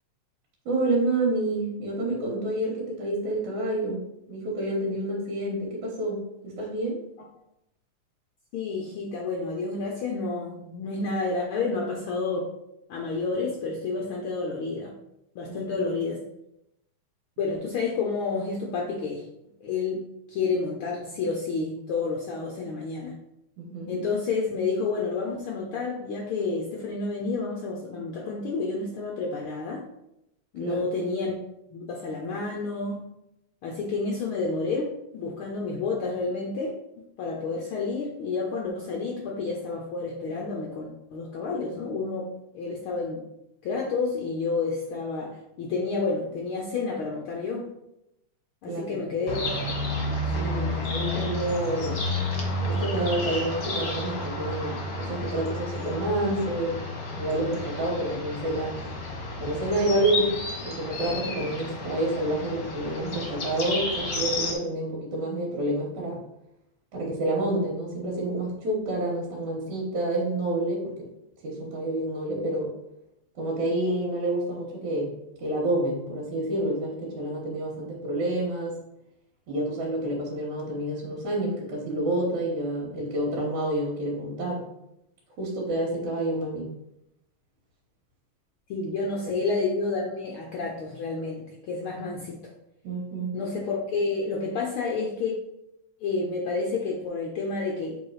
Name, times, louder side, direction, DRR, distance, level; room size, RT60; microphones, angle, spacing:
voice 1, 0.7-4.0 4.3-7.0 15.4-15.8 23.6-24.0 30.6-30.8 48.6-49.0 50.3-52.0 52.7-56.8 57.2-58.8 59.4-60.3 60.6-66.2 66.9-71.1 71.4-72.7 73.4-78.8 79.5-84.6 85.4-86.7 92.8-93.4, right 1 dB, 75° right, -4 dB, 2.6 m, -28 dB
voice 2, 8.5-12.5 12.9-14.9 15.3-16.2 17.4-19.3 19.6-20.0 20.3-23.1 23.9-29.8 30.5-31.3 31.7-33.0 33.6-42.3 42.5-43.2 43.6-47.7 48.6-49.5 88.7-92.5 93.3-95.4 96.0-98.0, left 4 dB, 80° left, -1 dB, 1.2 m, -30 dB
sound 1, 49.3-64.5, left 1 dB, 50° left, 1.2 m, -31 dB
7.3 x 3.1 x 4.9 m, 0.85 s
omnidirectional pair, 3.4 m